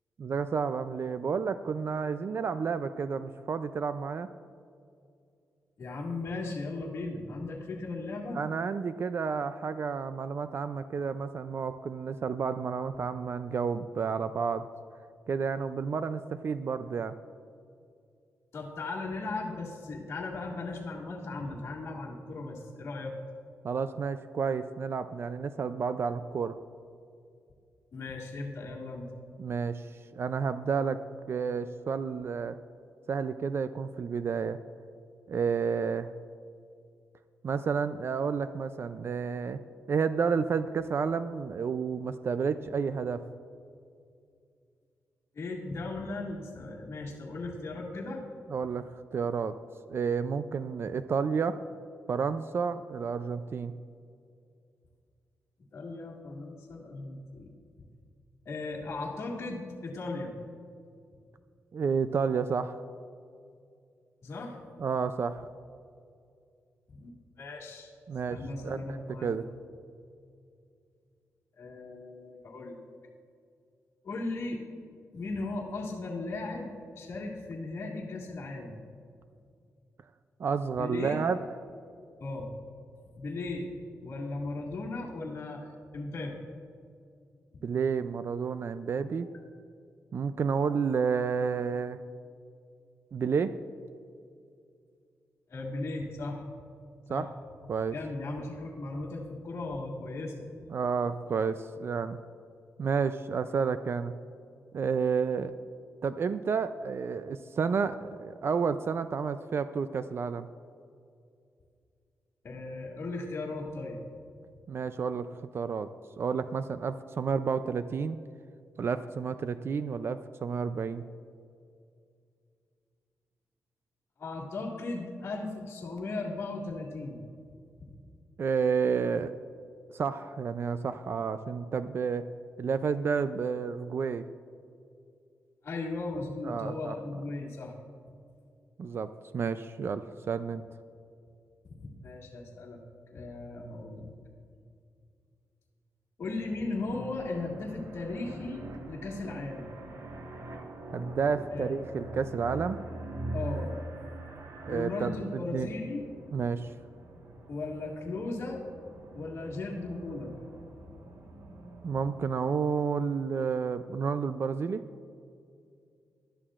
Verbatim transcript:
ازيك يا صاحبي؟ عامل ايه؟ بقول لك كنا عايزين نلعب لعبة كده، مش فاضي تلعب معايا؟ يا عم ماشي، يلا بينا. عندك فكرة اللعبة؟ انا عندي كده حاجة معلومات عامة كده، مثلا ممكن نسأل بعض معلومات عامة نجاوب على بعض كده يعني، وبالمرة نستفيد برضه يعني. طب تعالى نلعب، بس تعالى بقى بلاش معلومات عامة، تعالى نلعب عن الكورة بس، ايه رأيك؟ خلاص ماشي كويس، نلعب يعني نسأل بعض عن الكورة. ماشي ابدأ، يلا انت. ماشي، انا هبدأ لك آه، سؤال آه، سهل كده يكون في البداية. آه، مثلا اقول لك مثلا آه، ايه هي الدولة اللي فازت كأس العالم وما استقبلتش اي هدف؟ ايه الدولة اللي... ماشي، طب قول لي اختيارات كده. اقول لك اختيارات إيه، ممكن ايطاليا، فرنسا، الارجنتين. ايطاليا، فرنسا، الارجنتين. آه، اعتقد ايطاليا. إيه، ايطاليا صح. صح؟ اه صح. ماشي، استنى ماشي اسألني اسألك انت واحد. كده. أه هقول لك. قول لي، مين هو اصغر لاعب شارك في نهائي كأس العالم؟ اصغر بيليه. لاعب. اه، بيليه ولا مارادونا ولا امبابي؟ بيليه، مارادونا، امبابي. ممكن اقول آه، بيليه. آه بيليه، صح. صح. صح كويس. جامد يا عم، شكلك معلوماتك في الكرة كويسة. اه كويس يعني. ماشي اسألك انا. إيه، طب امتى إيه، السنة اول سنة اتعملت فيها بطولة كأس العالم؟ آه قول لي اختيارات طيب. ماشي اقول لك اختيارات، اقول لك مثلا ألف وتسعمية وأربعة وتلاتين ولا ألف وتسعمية وتلاتين ولا ألف وتسعمية وأربعين. اعتقد ألف وتسعمية وأربعة وثلاثين. إيه صح يعني، صح آه، عشان طب آه، اللي هي فازت بقى بالاورجواي. ايوه مظبوط، اه هو صح آه، اوروجواي صح. بالظبط. ماشي يلا سألني انت. ماشي هسألك. آه هقول لك. قول لي مين هو الهداف التاريخي لكأس العالم؟ هداف اه. تاريخ الكأس العالم. آه. إيه رونالدو طب اديني. البرازيلي ماشي. ولا كلوزا ولا جيرد مولر؟ ممكن اقول آه، رونالدو البرازيلي.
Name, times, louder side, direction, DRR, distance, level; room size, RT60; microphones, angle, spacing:
voice 1, 0.2-4.3 8.3-14.6 15.3-17.2 23.6-26.6 29.4-29.9 30.1-32.6 33.1-34.6 35.3-36.1 37.4-39.6 39.9-43.2 48.5-49.6 49.9-51.6 52.1-53.7 61.7-62.8 64.8-65.4 68.1-69.5 80.4-81.4 87.6-89.3 90.1-92.0 93.1-93.6 97.1-97.3 97.7-98.0 100.7-102.2 102.8-104.1 104.7-105.5 106.0-110.5 114.7-115.9 116.2-118.2 118.8-121.1 128.4-129.3 129.9-132.3 132.6-134.2 136.4-136.9 138.8-140.6 150.9-152.8 154.6-155.7 156.3-156.7 161.8-164.8, right 6 dB, 50° right, 11 dB, 0.4 m, -30 dB
voice 2, 5.8-8.4 18.5-23.2 27.9-29.1 45.3-48.2 55.7-57.5 58.5-60.4 64.2-64.6 66.9-67.9 68.3-69.4 71.6-72.8 74.0-74.6 75.1-78.8 80.8-81.2 82.2-82.5 83.1-83.7 84.0-86.4 95.5-96.4 97.1-97.3 97.9-100.3 112.4-114.0 124.2-127.2 127.8-128.0 135.6-137.7 141.8-142.8 143.1-144.1 146.2-148.6 148.9-149.7 151.5-151.7 153.3-153.7 154.7-156.0 157.5-158.6 159.1-160.3, left 2 dB, 55° left, -8 dB, 2.0 m, -37 dB
sound 1, 146.7-162.2, right 2 dB, 85° right, 1.5 m, -43 dB
20.0 x 12.5 x 2.5 m, 2.3 s
cardioid pair, 100°, 5 cm